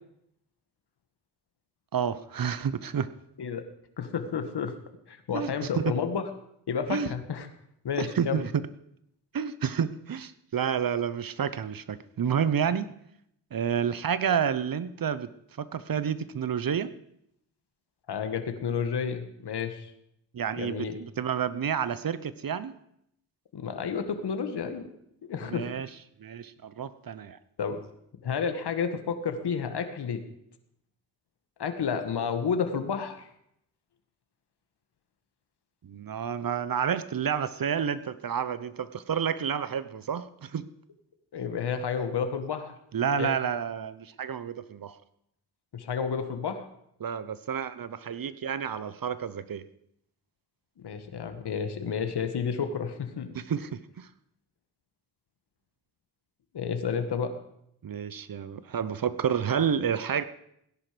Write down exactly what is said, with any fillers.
اه. ايه ده؟ هو هيمسك في المطبخ يبقى فاكهة. ماشي كمل. لا لا لا، مش فاكهة مش فاكهة. المهم يعني، آه، الحاجة اللي انت بتفكر فيها دي تكنولوجية. حاجة تكنولوجية، ماشي. يعني بت- جميل. بتبقى مبنية على سيركتس يعني. ما أيوة تكنولوجيا أيوة. ماشي ماشي، قربت انا يعني. طب هل الحاجة اللي تفكر فيها أكلة أكلة موجودة في البحر؟ انا انا أنا عرفت اللعبة، بس هي اللي انت بتلعبها دي انت بتختار الاكل اللي انا بحبه، صح؟ يبقى هي حاجة موجودة في البحر. لا لا حلو. لا، مش حاجة موجودة في البحر. مش حاجة موجودة في البحر. لا، بس انا انا بحييك يعني على الحركة الذكية. ماشي يا عم، ماشي ماشي يا سيدي، شكرا. اسأل أنت بقى. ماشي، يلا بفكر. هل الحاجة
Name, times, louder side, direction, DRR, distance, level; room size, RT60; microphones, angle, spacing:
voice 1, 1.9-3.1 5.3-5.8 6.9-7.1 8.0-8.6 9.3-12.9 13.5-15.3 15.6-16.9 20.3-22.7 25.5-25.9 26.2-27.4 35.8-40.7 42.9-44.9 47.0-49.6 53.3-53.7 54.0-54.1 57.8-60.2, right 7 dB, 50° right, 15 dB, 1.0 m, -30 dB
voice 2, 4.0-4.7 5.1-6.3 6.7-7.5 7.8-8.4 18.1-19.9 20.6-21.0 23.5-24.8 25.3-25.7 27.6-27.8 28.2-30.2 31.6-33.3 41.3-42.8 43.2-43.3 45.7-46.7 50.8-53.3 56.5-57.4, left 6 dB, 65° left, 7 dB, 1.8 m, -31 dB
17.0 x 10.5 x 5.2 m, 0.76 s
cardioid pair, 55°, 43 cm